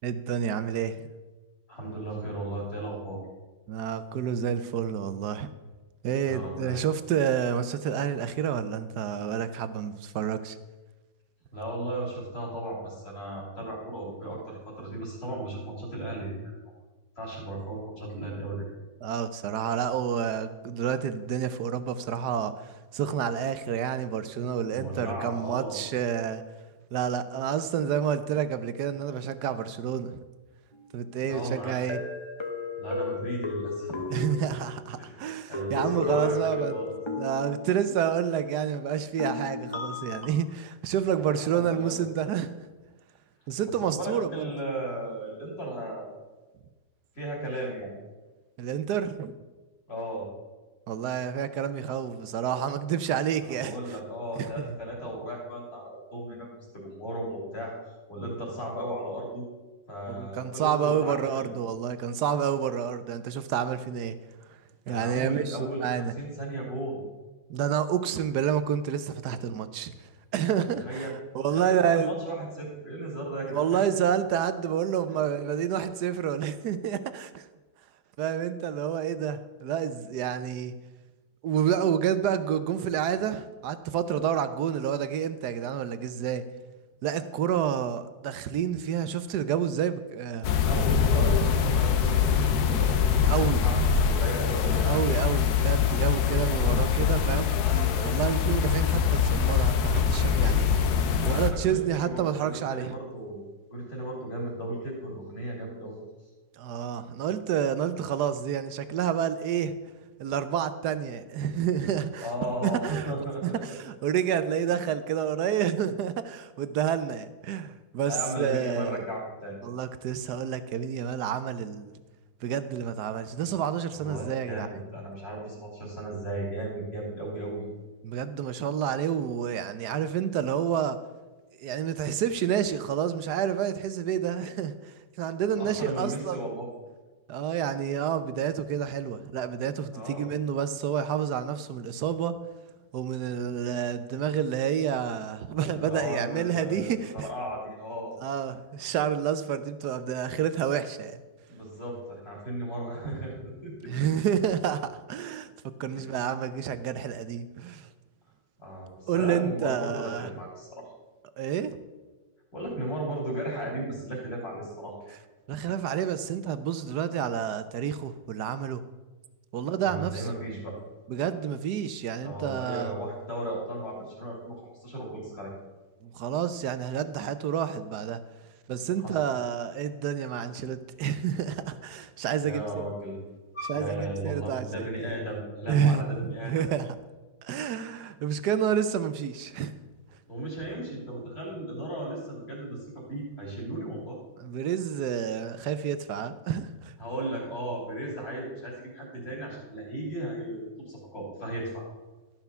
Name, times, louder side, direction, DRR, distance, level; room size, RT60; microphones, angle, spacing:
voice 1, 0.0-1.0 3.7-5.5 6.0-10.6 19.0-26.4 26.9-30.2 30.9-32.0 34.1-36.8 37.2-42.5 43.5-44.4 48.6-49.4 50.9-54.0 54.4-54.8 60.1-64.1 64.5-64.6 64.9-66.1 67.5-72.1 73.5-77.4 78.2-80.7 81.4-86.4 87.0-90.5 90.9-91.0 93.2-93.7 94.8-100.8 101.2-102.9 106.6-109.7 110.2-112.3 112.6-113.1 113.4-119.0 119.6-121.9 122.4-124.7 128.0-131.0 131.6-136.4 137.3-142.4 142.9-147.3 148.2-151.2 153.9-155.5 155.8-157.9 159.1-160.3 161.4-161.8 165.5-168.8 169.5-170.3 171.1-172.9 176.0-178.2 178.7-182.9 183.7-184.9 185.7-186.9 187.4-189.7 194.4-196.9, right 9 dB, 70° right, 12 dB, 1.2 m, -29 dB
voice 2, 1.7-3.2 6.2-6.8 11.5-16.4 17.2-18.6 24.7-25.8 31.3-31.8 32.8-34.0 34.3-34.4 35.0-35.2 35.5-36.9 41.2-42.0 43.8-46.1 47.1-47.9 49.9-50.3 53.4-56.5 56.7-57.7 58.1-59.4 59.9-61.5 64.9-67.0 70.8-71.1 71.5-73.8 90.6-94.9 101.2-103.4 103.7-106.0 112.2-113.6 114.7-114.8 118.1-119.6 124.0-127.6 135.6-136.7 139.9-140.3 145.6-148.1 151.5-153.9 155.9-156.1 158.6-160.9 162.5-165.2 169.8-170.8 172.2-175.5 179.0-179.2 182.4-183.2 183.5-186.6 190.3-194.2 197.0-201.8, right 1 dB, 35° left, -2 dB, 3.2 m, -35 dB
sound 1, 30.7-30.8 31.9-35.0 35.5-38.1 39.2-40.3, left 3 dB, 20° left, 0.9 m, -33 dB
sound 2, 90.4-101.5, left 7 dB, 65° left, 1.2 m, -24 dB
13.0 x 5.8 x 6.7 m, 1.2 s
omnidirectional pair, 1.9 m